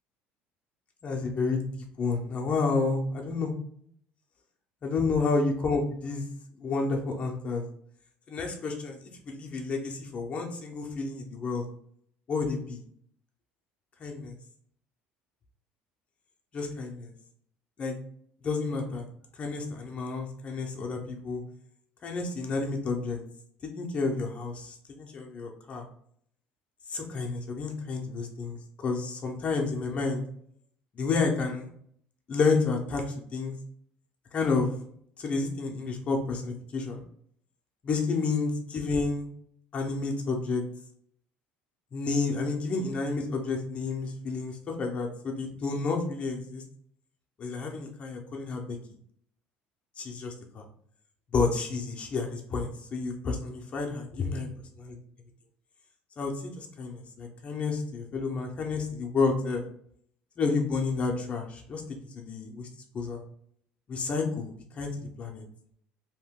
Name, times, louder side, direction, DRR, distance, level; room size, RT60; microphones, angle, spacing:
voice 1, 1.0-1.7 2.0-3.5 4.8-6.2 6.6-7.6 8.3-9.0 9.3-11.6 12.3-12.8 14.0-14.3 16.5-17.1 17.8-18.0 18.4-19.0 19.4-21.4 22.0-23.2 23.6-25.8 26.9-30.2 31.0-31.7 32.3-33.0 33.3-33.5 34.3-34.7 35.2-37.0 37.8-39.3 39.7-40.6 41.9-46.6 47.4-48.8 50.0-50.6 51.3-54.5 54.8-55.0 56.2-59.6 60.4-61.8 62.2-62.7 62.9-63.2 63.9-64.5 64.8-64.9 65.2-65.4, left 4 dB, 35° left, 1 dB, 0.5 m, -30 dB
2.7 x 2.2 x 3.5 m, 0.65 s
cardioid pair, 130°, 4 cm